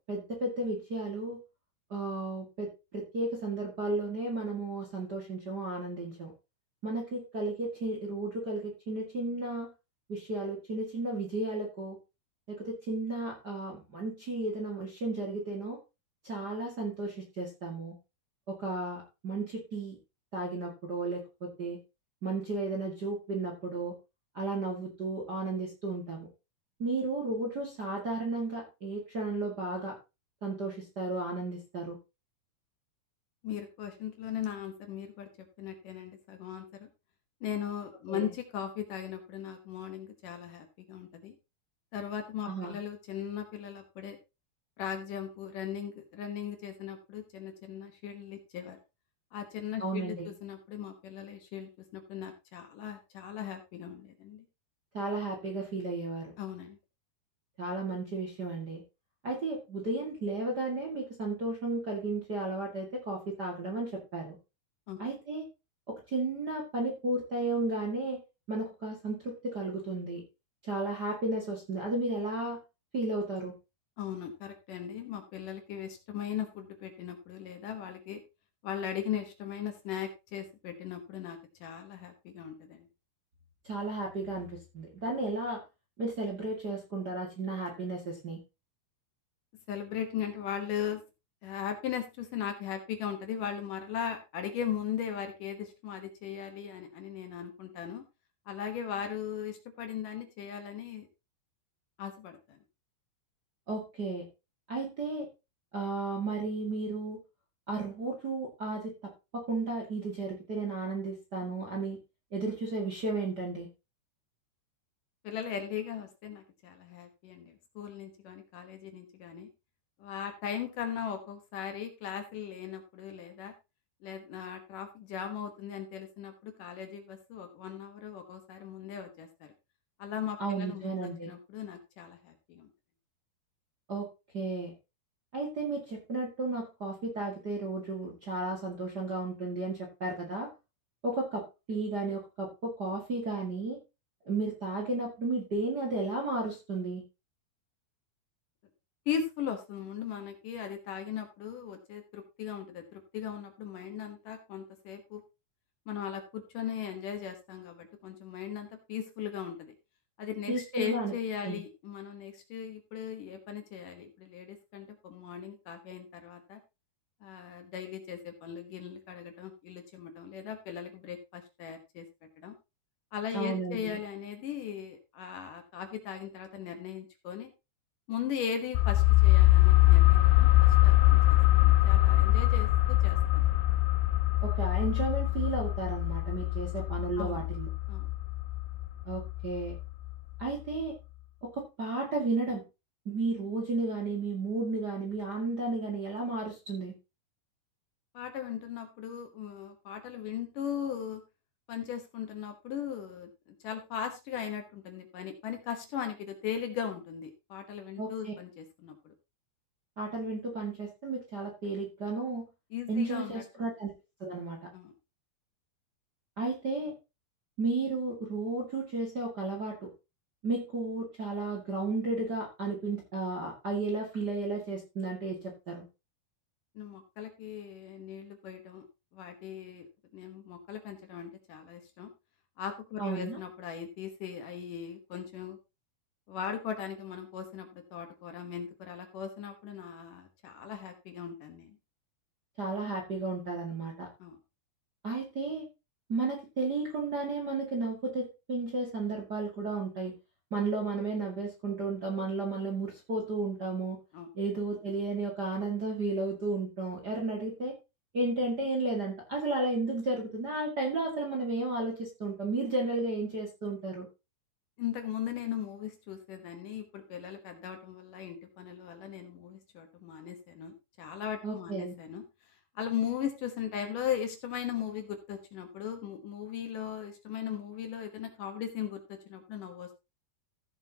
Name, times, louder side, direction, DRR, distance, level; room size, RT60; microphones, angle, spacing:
voice 1, 0.0-1.4 1.9-6.3 6.8-9.7 10.1-12.0 12.5-15.8 16.2-18.0 18.5-20.0 20.3-21.8 22.2-23.9 24.3-26.3 26.8-30.0 30.4-32.0 38.1-38.3 42.4-42.7 49.8-50.3 54.9-56.3 57.6-58.8 59.2-64.4 65.0-65.4 65.9-68.2 68.5-70.2 70.6-72.6 72.9-73.5 83.7-85.6 86.0-88.4 103.7-104.3 104.7-105.3 105.7-107.2 107.7-112.0 112.3-113.7 130.4-131.3 133.9-134.1 134.3-134.7 135.3-140.5 141.0-143.8 144.3-147.0 160.5-161.1 161.4-161.6 173.3-173.9 184.4-187.7 189.1-189.8 190.4-190.9 191.4-192.6 193.1-196.9 208.0-208.3 210.0-212.4 212.9-213.9 214.2-214.6 216.4-216.9 217.6-219.9 220.4-225.8 233.0-233.4 242.6-244.1 245.0-245.6 246.1-250.1 250.5-254.0 254.3-257.7 258.1-264.1 271.4-271.9, right 3 dB, 35° right, -1 dB, 1.8 m, -33 dB
voice 2, 33.4-36.9 37.4-41.4 41.9-44.2 44.8-48.8 49.3-54.5 56.4-56.8 64.9-65.0 74.0-78.2 78.6-82.9 85.1-85.2 89.7-91.0 91.4-98.0 98.5-101.1 102.0-102.6 115.2-119.5 120.0-123.5 124.0-129.5 130.0-132.7 149.1-155.2 155.9-159.7 160.2-166.6 167.2-172.1 172.4-172.5 173.1-177.5 178.1-183.4 187.2-187.5 187.9-188.1 198.1-201.2 201.7-209.1 212.7-213.7 214.7-214.9 226.8-228.9 229.1-229.9 230.1-232.1 232.6-235.6 236.3-241.8 244.2-244.4 254.1-254.3 264.8-279.9, left 9 dB, 65° left, 6 dB, 2.6 m, -38 dB
sound 1, 178.7-190.1 190.4-190.5, left 17 dB, 80° left, 2.0 m, -23 dB
15.5 x 7.6 x 2.9 m, 0.26 s
omnidirectional pair, 4.5 m